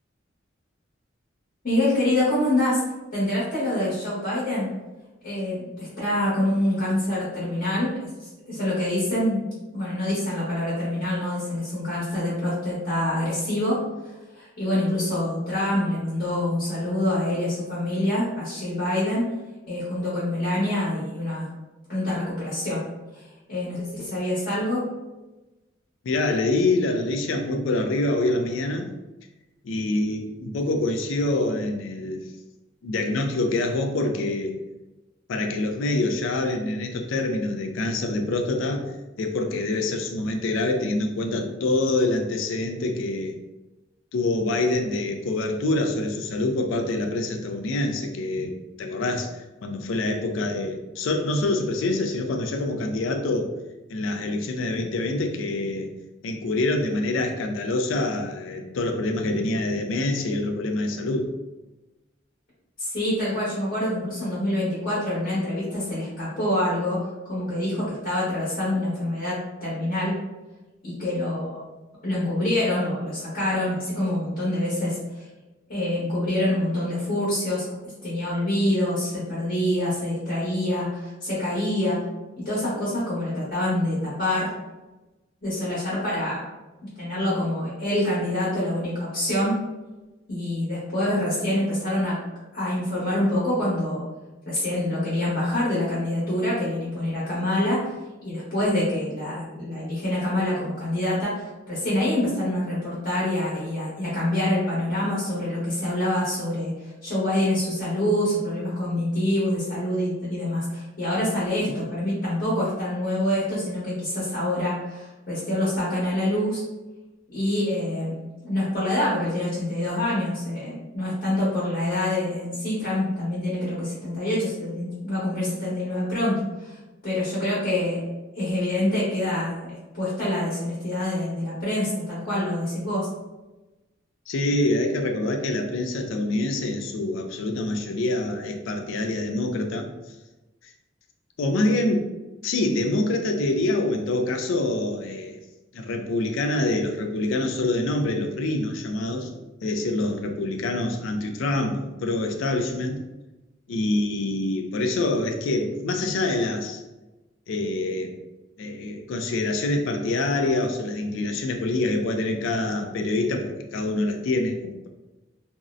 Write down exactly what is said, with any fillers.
Miguel, querido, ¿cómo andás? ¿Te enteraste lo de Joe Biden? Eh, está con un cáncer terminal, es- eso es lo que dicen. Bueno, no dicen la palabra terminal, no dicen que es un cáncer de próstata agresivo. Y bueno, incluso Trump le mandó un saludo a él y a su familia, a Jill Biden, eh, junto con Melania, y una pronta recuperación. Eh, no sé si sabías algo. Mirá, leí la noticia muy por arriba hoy a la mañana y un poco coincido en el diagnóstico que das vos porque para que los medios ya hablen en estos términos de cáncer de próstata es porque debe ser sumamente grave teniendo en cuenta todo el antecedente que tuvo Biden de cobertura sobre su salud por parte de la prensa estadounidense, que te acordás cuando fue la época de, sol- no solo su presidencia, sino cuando ya como candidato en las elecciones de dos mil veinte, que encubrieron de manera escandalosa eh, todos los problemas que tenía de demencia y otros problemas de salud. Sí, tal cual. Yo me acuerdo que incluso en dos mil veinticuatro en una entrevista se le escapó algo, como que dijo que estaba atravesando una enfermedad terminal y que lo, lo encubrieron, lo, lo sacaron, así como un montón de veces eh, encubrieron un montón de furcios, tenía olvidos, se perdía, se distraía, se caía, y todas esas cosas como le trataban de tapar, de solallar para tenerlo como el candidato, la única opción. Y después recién empezaron a, a informar un poco cuando recién lo querían bajar de la candidatura, querían imponer a Kamala, y después de que la, la eligen a Kamala como candidata, recién ahí empezaron a reportar y a, y a- y a cambiar el panorama sobre lo que se hablaba sobre Joe Biden y su salud, sus problemas cognitivos, de salud y, y demás. Y ahora sale esto. Para mí tampoco es tan nuevo esto, sino que quizás ahora recién lo sacan a la luz, y eh, no es por la edad, porque él tiene ochenta y dos años, eh, no es tanto por la edad de- en sí. Trump también tiene, creo que setenta y ocho, setenta, va a cumplir setenta y nueve pronto, pero yo creo que es evidente que queda expuesta la deshonestidad de, de la prensa, tal cual lo decís vos. Sí, hay que recordar que la prensa estadounidense en su absoluta mayoría es partidaria demócrata. O más bien, sí, demócrata te diría, o en todo caso, eh, republicana de los republicanos solo de nombre, los rinos llamados, es decir, los republicanos anti-Trump, pro-establishment, y por eso es que, más allá de las eh, eh, consideraciones partidarias o las inclinaciones políticas que pueda tener cada periodista, porque cada uno las tiene,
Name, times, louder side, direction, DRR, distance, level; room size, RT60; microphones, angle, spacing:
voice 1, 1.6-2.8 3.1-4.7 5.2-9.4 9.7-19.2 19.7-21.5 21.9-22.8 23.1-24.8 62.8-70.1 70.8-71.6 72.0-75.3 75.7-77.6 78.0-82.0 82.4-84.5 85.4-86.4 87.0-89.5 90.3-92.2 92.5-94.1 94.4-97.9 98.2-116.6 117.3-118.1 118.4-133.1, left 1 dB, 45° left, -9 dB, 1.0 m, -26 dB
voice 2, 26.0-28.9 29.6-32.2 32.8-34.5 35.3-38.8 39.2-43.3 44.1-53.5 53.9-55.9 56.2-61.3 134.3-139.9 141.4-142.1 142.4-145.4 145.7-149.3 149.6-153.0 153.7-156.8 157.5-158.2 158.6-164.9, left 2 dB, 80° left, 4 dB, 0.4 m, -26 dB
2.6 x 2.0 x 2.4 m, 1.1 s
head